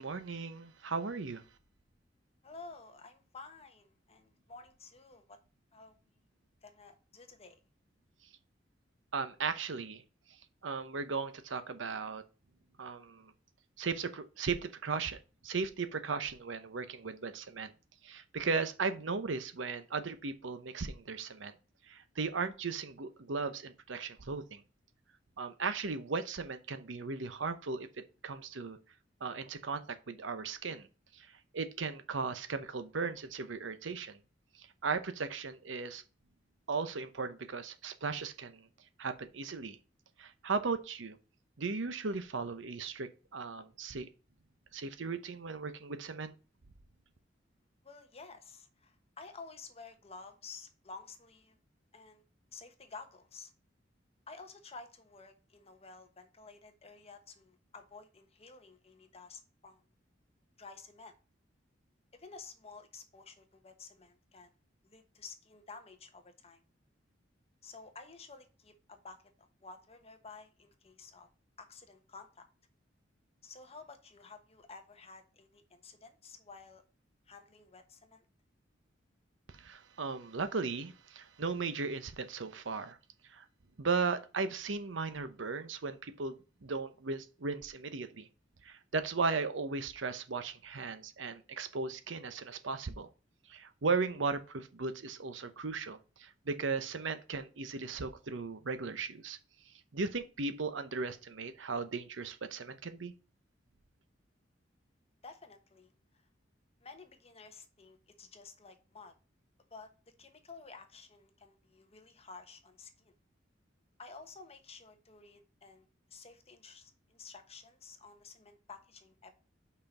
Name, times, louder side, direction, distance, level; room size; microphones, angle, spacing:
voice 1, 0.0-1.4 9.1-10.0 10.6-12.2 12.8-13.3 13.8-17.7 18.0-21.5 21.9-24.6 25.4-27.9 28.2-28.8 29.2-30.9 31.1-34.2 34.5-36.0 36.7-38.7 39.0-39.8 40.2-41.2 41.6-44.1 44.7-46.3 79.5-83.0 83.2-83.4 83.8-88.3 88.6-93.1 93.5-99.4 99.9-103.1, right 4 dB, 80° right, 0.8 m, -37 dB
voice 2, 2.4-5.4 5.7-5.9 6.6-7.6 47.8-51.6 51.9-52.2 52.5-53.5 54.3-59.8 60.6-61.2 62.1-64.5 64.8-66.6 67.6-71.3 71.6-72.5 73.4-76.8 77.3-78.3 105.2-106.2 106.8-109.1 109.7-109.9 110.2-113.1 114.0-115.8 116.1-119.3, left 4 dB, 35° left, 1.1 m, -52 dB
5.6 x 4.5 x 5.1 m
head